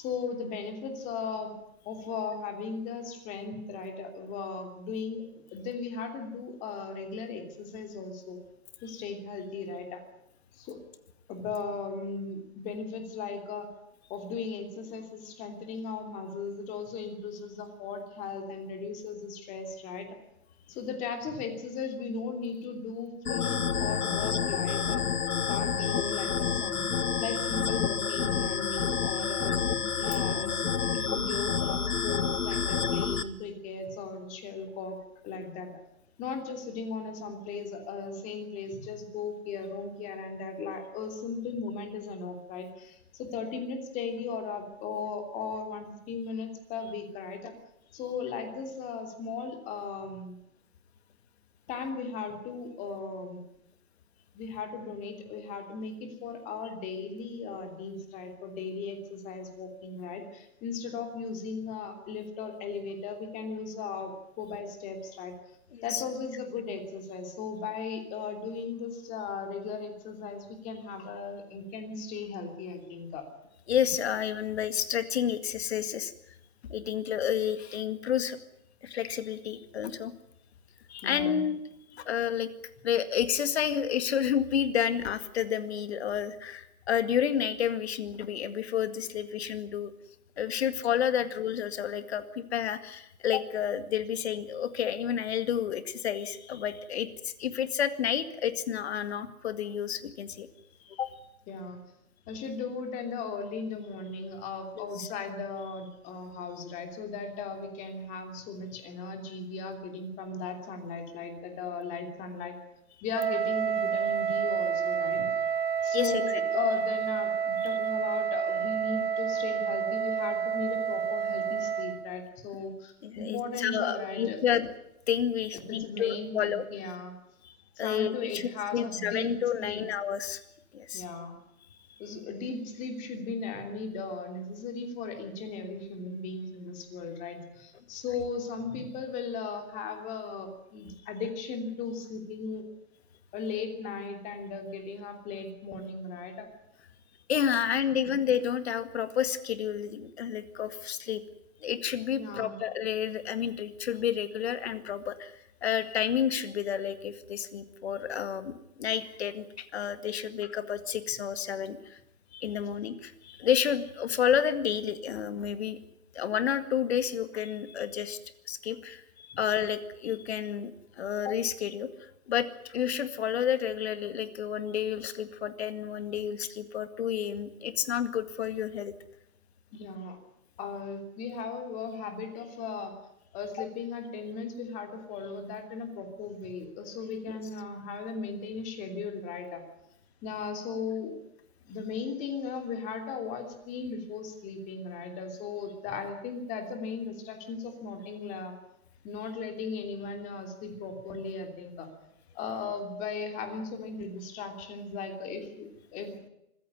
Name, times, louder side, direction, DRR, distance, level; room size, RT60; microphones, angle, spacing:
voice 1, 0.0-1.5 1.8-5.2 5.5-8.4 8.8-10.0 10.5-10.8 11.3-13.7 14.1-20.1 20.7-25.0 25.4-29.6 30.0-35.0 35.2-35.8 36.2-47.5 47.9-50.4 51.7-53.4 54.3-65.3 65.8-73.2 81.0-81.4 100.8-101.0 101.5-101.8 102.3-112.6 113.0-115.3 115.8-124.6 125.5-127.2 127.8-129.8 130.9-131.4 132.0-142.7 143.3-146.5 152.2-152.6 179.7-180.2 180.6-182.9 183.3-189.6 190.2-191.2 191.6-198.5 199.0-201.9 202.3-206.3, left 5 dB, 15° left, 5 dB, 3.0 m, -37 dB
sound 1, 23.2-33.2, left 7 dB, 85° left, 1.8 m, -29 dB
voice 2, 65.7-66.0 73.7-76.1 76.6-78.4 78.8-80.1 80.9-81.6 81.9-82.5 82.8-89.9 90.4-100.5 101.0-101.1 104.8-105.1 115.9-116.4 117.6-117.7 123.0-124.7 125.1-126.6 127.4-130.4 130.7-131.0 147.3-151.2 151.6-162.0 162.3-165.8 166.1-168.2 168.5-170.7 171.0-178.9 187.3-187.4, left 9 dB, 45° left, 11 dB, 2.1 m, -30 dB
Wind instrument woodwind instrument, 113.1-122.0, right 7 dB, 40° right, 3.6 m, -29 dB
26.0 x 15.0 x 9.5 m, 0.84 s
hypercardioid pair, 155°, 44 cm